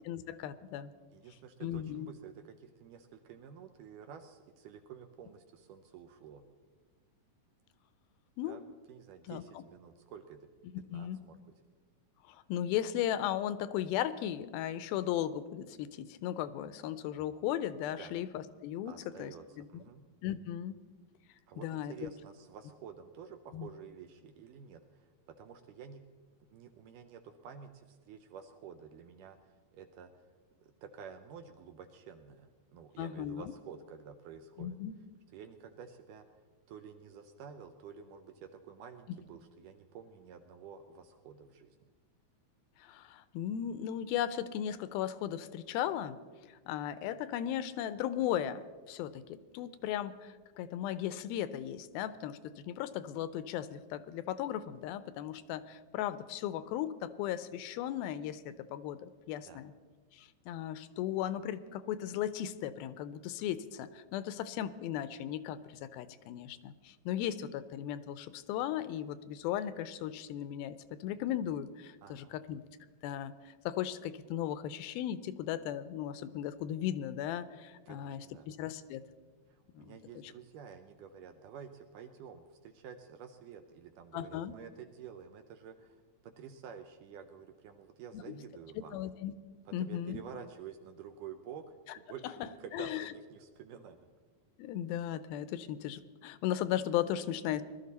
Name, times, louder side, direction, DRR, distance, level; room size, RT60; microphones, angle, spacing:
voice 1, 0.1-0.9 1.6-2.1 8.4-8.6 9.3-9.4 10.7-11.2 12.3-19.7 20.2-20.8 21.6-22.1 23.5-23.7 33.0-33.4 34.6-34.9 39.1-39.2 42.8-46.2 46.7-59.7 60.1-72.6 73.0-78.2 78.5-79.0 79.8-80.0 84.1-84.5 88.1-88.3 88.9-89.3 89.7-90.2 92.7-93.1 94.6-97.6, left 11 dB, 85° left, 14 dB, 2.4 m, -36 dB
voice 2, 1.1-6.4 8.5-8.6 8.9-10.5 10.9-11.4 18.0-18.1 18.9-20.0 21.5-26.0 26.5-30.1 30.6-34.8 35.3-36.3 36.7-41.8 59.4-59.6 72.0-72.3 77.9-78.5 79.5-89.0 89.7-94.1, right 7 dB, 75° right, 7 dB, 2.0 m, -50 dB
20.5 x 12.5 x 4.1 m, 1.4 s
omnidirectional pair, 4.3 m